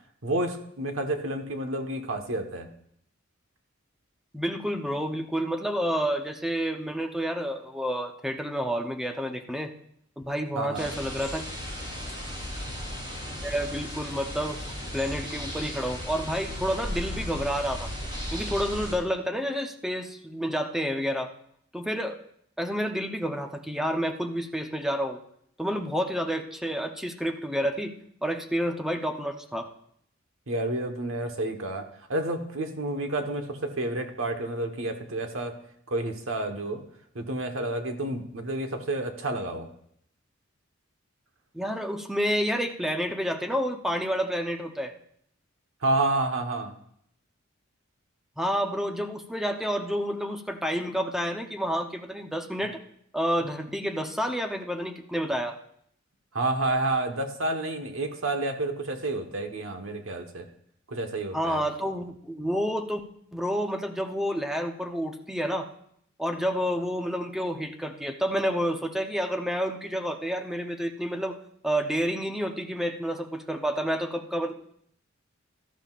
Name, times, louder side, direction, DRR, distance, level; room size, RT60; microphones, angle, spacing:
voice 1, 0.2-2.7 10.5-10.9 30.5-35.5 35.9-36.8 37.1-39.7 45.8-46.7 56.3-60.5 60.9-61.6, right 2 dB, 80° right, 5 dB, 1.3 m, -30 dB
voice 2, 4.3-9.7 10.2-11.5 13.3-14.6 14.9-17.9 18.3-21.3 21.7-22.2 22.6-25.2 25.6-27.9 28.2-29.7 41.5-44.9 48.4-52.8 53.1-55.6 61.3-63.0 63.3-65.7 66.2-74.5, equal, ahead, 5 dB, 0.8 m, -29 dB
sound 1, 10.7-19.0, equal, 25° right, 4.0 m, -36 dB
16.5 x 13.0 x 2.5 m, 0.69 s
head